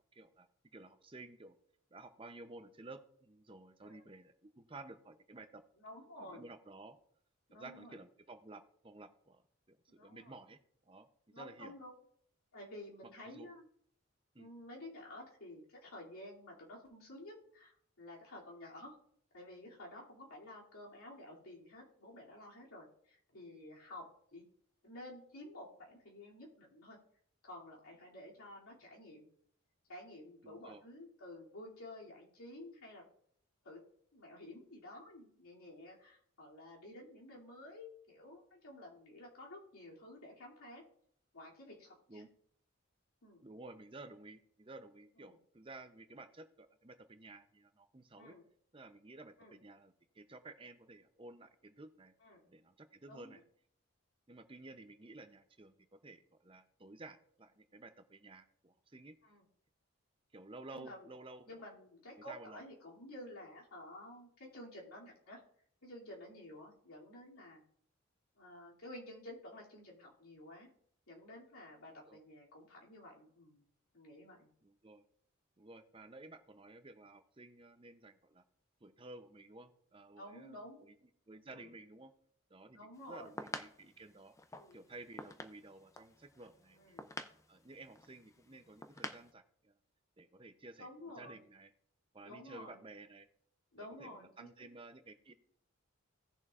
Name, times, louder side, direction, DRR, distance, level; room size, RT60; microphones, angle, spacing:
voice 1, 0.1-0.5 0.7-1.6 1.9-5.6 6.3-7.0 7.5-9.4 9.7-11.1 11.3-11.7 13.2-13.5 14.3-14.5 30.4-30.8 42.1-42.3 43.4-48.4 48.7-52.1 52.5-53.4 54.3-59.2 60.3-61.6 62.2-62.6 72.1-72.2 74.6-75.0 75.6-78.4 78.8-80.9 81.3-82.1 82.5-82.8 83.1-84.4 84.7-87.0 87.5-89.8 90.2-91.7 92.1-93.3 93.8-95.4, right 2 dB, 25° right, 8 dB, 0.6 m, -54 dB
voice 2, 5.8-6.5 7.5-8.0 9.9-10.4 11.3-11.9 12.5-13.6 14.4-18.9 19.3-24.0 24.3-24.4 24.8-27.0 27.4-29.3 29.9-33.0 33.6-33.8 34.1-40.8 41.3-42.3 43.2-43.4 45.2-45.4 48.2-48.4 49.4-49.6 52.2-52.4 53.1-53.4 59.2-59.4 60.7-61.1 61.5-65.4 65.8-67.6 68.4-70.7 71.1-73.6 73.9-74.5 80.2-80.8 81.5-81.7 82.7-83.3 84.6-84.8 86.8-87.1 90.8-91.4 92.2-92.8 93.7-94.7, left 1 dB, 85° left, -4 dB, 2.8 m, -52 dB
sound 1, 83.0-89.3, left 2 dB, 15° left, 0.4 m, -48 dB
17.5 x 6.8 x 2.5 m, 0.66 s
head